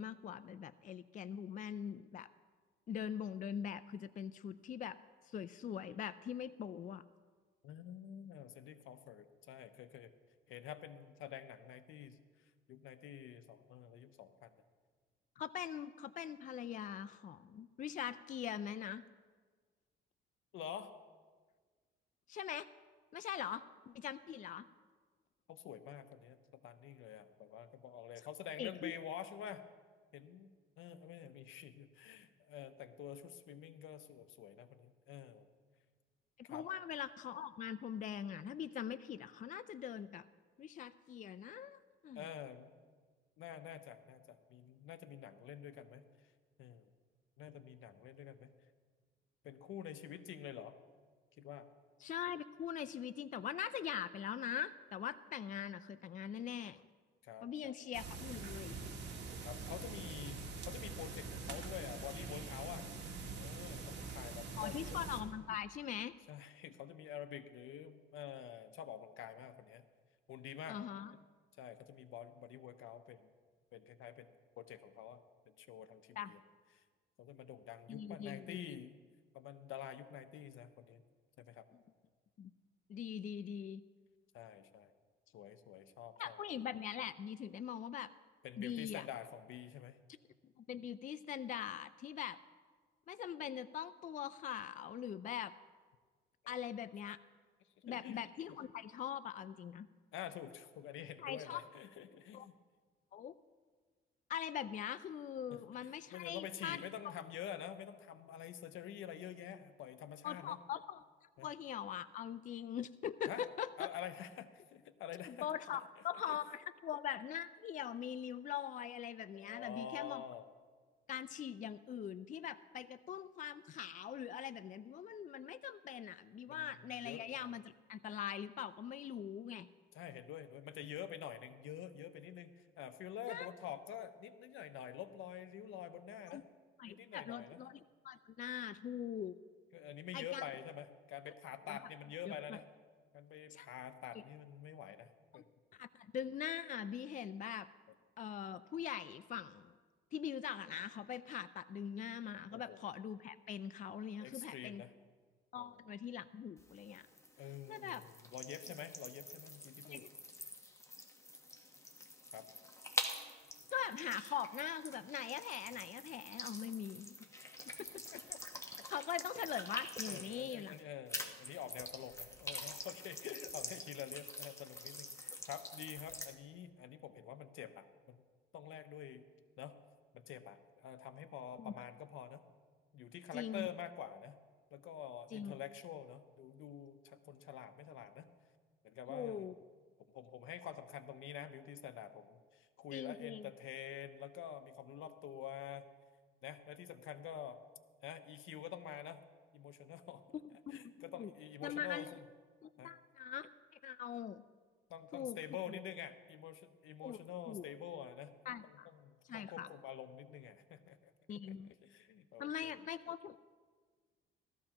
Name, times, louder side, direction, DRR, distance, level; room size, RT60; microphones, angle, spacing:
voice 1, 0.0-2.3 2.9-5.0 5.3-7.0 15.4-19.0 22.3-22.7 23.1-24.7 28.6-28.9 36.5-40.2 40.6-42.3 52.0-56.8 57.4-58.8 64.6-66.1 70.7-71.1 76.2-76.3 77.9-78.6 82.4-82.5 82.9-83.8 86.2-88.1 88.6-89.0 90.4-92.4 93.1-95.5 96.5-97.2 97.8-99.9 101.2-101.6 102.3-102.5 103.1-103.3 104.3-107.1 110.2-111.0 111.4-113.7 115.3-120.2 121.1-129.7 133.3-133.5 136.3-136.4 136.8-137.8 138.0-139.3 140.1-140.5 141.7-141.8 142.3-142.6 143.5-143.7 145.3-145.4 145.7-147.7 148.2-149.8 150.1-154.8 155.5-157.1 157.7-158.0 159.8-160.1 163.7-167.2 167.8-168.0 168.9-170.7 181.6-181.7 183.3-183.7 185.3-185.6 189.1-189.5 192.9-193.5 200.7-200.9 201.2-201.3 201.6-202.1 202.6-203.5 203.8-204.4 205.1-205.4 205.7-205.8 207.0-207.2 207.5-207.6 208.5-208.9 209.3-209.7 211.3-211.7 212.4-213.4, left 9 dB, 40° left, 13 dB, 0.4 m, -42 dB
voice 2, 7.6-10.1 10.5-12.2 12.7-14.5 20.5-20.9 25.5-29.6 30.1-30.5 30.8-35.5 36.5-36.7 42.2-42.8 43.4-46.1 46.6-46.9 47.4-48.6 49.4-50.8 51.4-51.7 57.2-57.8 59.4-60.4 60.7-62.9 63.4-65.1 66.3-69.9 70.3-70.8 71.6-73.3 73.7-74.3 74.6-76.4 76.7-76.8 77.2-79.0 79.3-81.0 81.4-81.7 84.3-84.9 85.3-86.4 88.4-90.0 96.4-96.5 97.9-98.2 100.1-102.5 105.5-110.6 111.4-111.5 113.3-113.4 113.8-115.5 116.1-116.4 119.3-120.5 126.5-126.8 127.0-127.5 129.9-136.4 136.9-137.6 139.7-142.6 143.1-145.4 152.5-152.8 154.2-154.9 155.6-155.8 157.4-160.1 162.3-162.5 168.1-168.6 170.0-178.2 178.5-179.3 179.6-179.8 180.1-182.4 182.9-184.4 184.7-188.3 188.8-189.5 190.1-195.9 196.4-197.6 198.0-199.2 199.5-200.4 200.7-202.3 202.8-202.9 204.9-211.1 211.4-211.5 211.8-212.7, left 10 dB, 85° left, 11 dB, 0.7 m, -48 dB
sound 1, 57.9-65.2, right 4 dB, 60° right, 1.9 m, -45 dB
sound 2, 156.6-170.8 171.1-176.3, left 2 dB, 15° left, 1.2 m, -47 dB
17.5 x 13.5 x 2.9 m, 1.5 s
cardioid pair, 90°, 20 cm